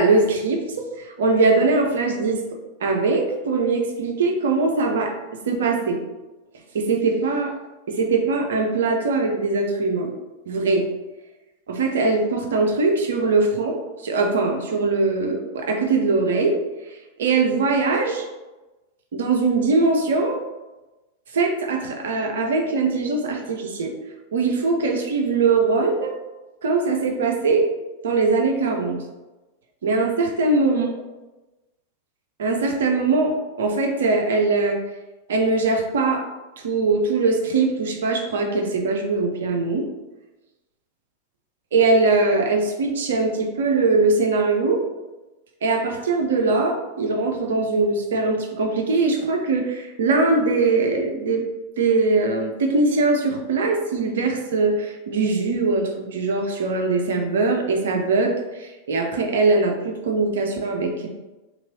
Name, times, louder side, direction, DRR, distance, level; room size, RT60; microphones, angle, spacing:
voice 1, 0.0-2.4 2.8-5.1 5.5-6.0 6.7-7.5 7.9-10.1 10.5-10.8 11.7-16.6 16.9-18.2 19.1-20.4 21.3-23.9 24.3-26.1 26.6-27.7 28.0-29.0 29.8-30.9 32.4-34.8 35.3-36.2 36.6-39.9 41.7-44.8 45.6-51.4 51.8-61.1, right 3 dB, 60° right, 3 dB, 0.5 m, -21 dB
3.1 x 3.0 x 2.6 m, 1.1 s
figure-of-eight pair, 90°, 0 cm